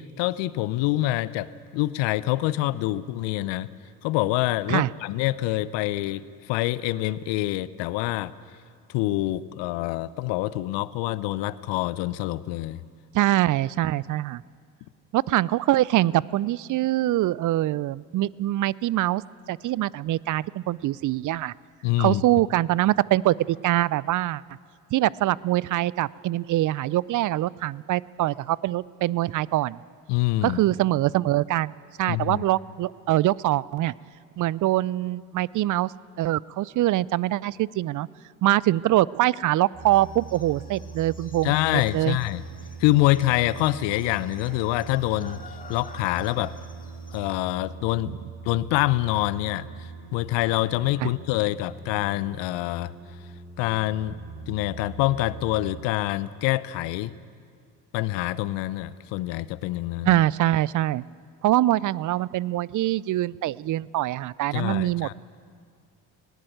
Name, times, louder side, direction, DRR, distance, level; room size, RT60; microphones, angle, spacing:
voice 1, 0.2-3.7 4.0-8.3 8.9-12.8 21.8-22.2 30.1-30.6 32.1-32.4 41.4-42.4 42.8-45.4 45.7-46.6 47.1-48.1 48.4-52.9 53.6-54.1 54.5-57.1 57.9-60.2 64.5-65.1, left 17 dB, 60° left, 17 dB, 0.8 m, -26 dB
voice 2, 13.1-14.4 15.1-19.2 19.5-21.5 22.0-24.4 24.9-29.8 30.4-33.9 34.4-35.9 36.2-38.1 38.4-41.5 41.9-42.2 51.0-51.1 60.0-61.0 61.4-65.1, right 15 dB, 40° right, 23 dB, 0.5 m, -24 dB
sound 1, 39.7-55.8, right 4 dB, 65° right, 4.7 m, -42 dB
sound 2, 39.9-47.3, left 3 dB, 15° left, 2.2 m, -50 dB
19.0 x 18.5 x 8.8 m, 2.2 s
hypercardioid pair, 55°, 48 cm